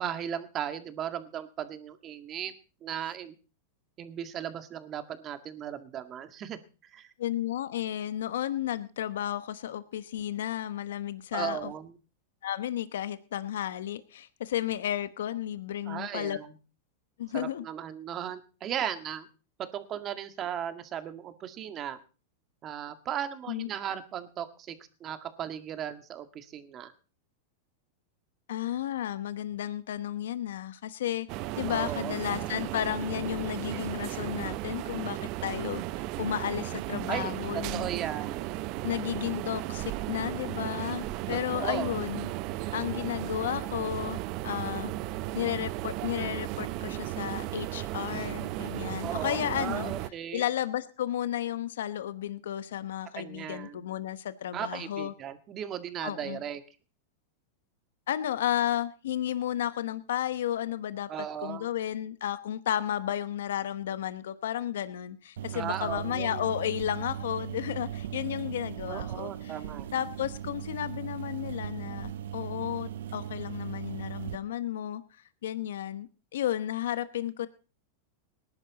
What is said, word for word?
bahay lang tayo 'di ba, ramdam pa din yung init na im imbes sa labas lang dapat natin maramdaman. Yun nga, eh, noon nagtrabaho ako sa opisina malamig sa office Oo. namin, eh, kahit tanghali kasi may aircon libreng Ay, pala ah, sarap naman nun. Ayan, ah, patungkol na rin sa nasabi mong opisina, ah, paano mo Hmm. hinaharap ang toxic na kapaligiran sa opisina? Ah, magandang tanong 'yan, ah, kasi 'di ba Oo. kadalasan parang 'yan yung nagiging rason natin kung bakit tayo umaalis sa Ay, trabaho, totoo yung yan. nagiging toxic na 'di ba? Pero Totoo. ayun, ang ginagawa ko, um, nire-report nire-report ko siya sa H R ganyan o kaya Ah, ano, okey. ilalabas ko muna yung saloobin ko sa mga Sa kaibigan kanya. ko muna sa Ah, trabaho. kaibigan, hindi mo Oo. dina-direct? Ano, ah, hingi muna ako ng payo, ano ba dapat kong Oo. gawin, ah, kung tama ba yung nararamdaman ko, parang gano'n. Kasi baka Ah, mamaya okey. O-A lang ako 'di ba, yun yung ginagawa ko. Oo, tama. Tapos kung sinabi naman nila na, oo, okey lang naman yung naramdaman mo, ganyan, yun haharapin ko't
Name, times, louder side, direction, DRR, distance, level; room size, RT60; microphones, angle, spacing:
voice 1, 0.0-2.5 2.8-3.4 4.0-7.1 11.3-11.9 15.9-16.5 17.3-19.3 19.6-22.0 22.6-24.8 25.0-26.9 31.7-32.2 37.1-38.6 41.5-41.9 49.0-50.4 53.1-53.8 54.5-56.6 61.1-61.7 65.5-66.4 68.9-69.9, right 10 dB, 35° right, 9 dB, 1.9 m, -36 dB
voice 2, 7.2-11.7 12.4-16.4 17.2-17.6 23.5-23.7 28.5-31.3 31.6-37.9 38.8-42.3 42.7-44.9 45.3-49.9 50.3-55.1 56.0-56.4 58.1-61.1 61.4-69.6 69.9-75.0 75.4-77.5, left 11 dB, 80° left, 13 dB, 1.1 m, -33 dB
sound 1, 31.3-50.1, right 16 dB, 50° right, 0.8 m, -35 dB
sound 2, 65.4-74.4, right 10 dB, 80° right, 0.8 m, -38 dB
19.5 x 11.0 x 4.2 m, 0.35 s
hypercardioid pair, 125°, 0 cm